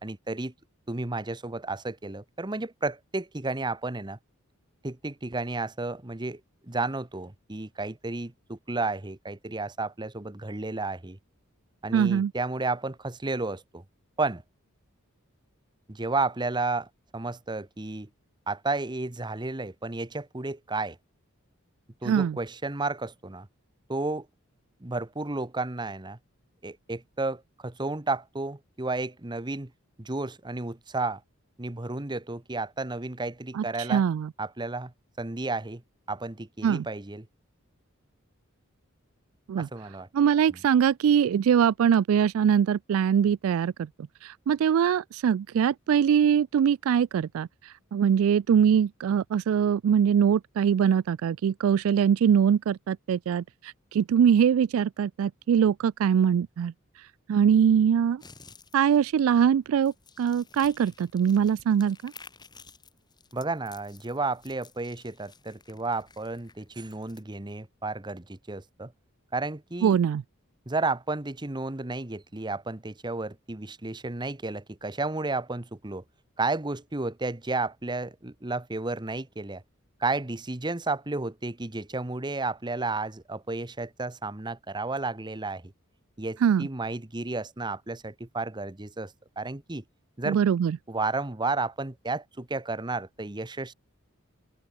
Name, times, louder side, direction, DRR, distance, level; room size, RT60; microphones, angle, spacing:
voice 1, 0.0-0.5 0.9-4.2 4.8-11.2 11.8-13.8 14.2-14.4 15.9-18.1 18.5-21.0 22.0-23.5 23.9-24.3 24.8-26.2 26.6-29.7 30.0-31.2 31.6-34.0 34.4-34.9 35.2-35.8 36.1-37.3 39.6-40.1 40.5-40.6 63.3-68.9 69.3-70.0 70.7-76.0 76.4-79.6 80.0-85.7 86.2-89.8 90.2-90.4 90.9-93.7, right 3 dB, 20° right, 1.1 m, -32 dB
voice 2, 11.9-12.3 22.1-22.4 33.5-33.6 33.9-34.3 36.6-36.8 39.5-39.7 40.1-43.7 44.2-47.5 47.9-53.4 53.9-56.7 57.3-58.2 58.7-62.1 69.8-70.2 86.4-86.7 90.3-90.8, right 8 dB, 75° right, 0.3 m, -22 dB
sound 1, 58.2-67.2, left 5 dB, 20° left, 4.6 m, -53 dB
open air
head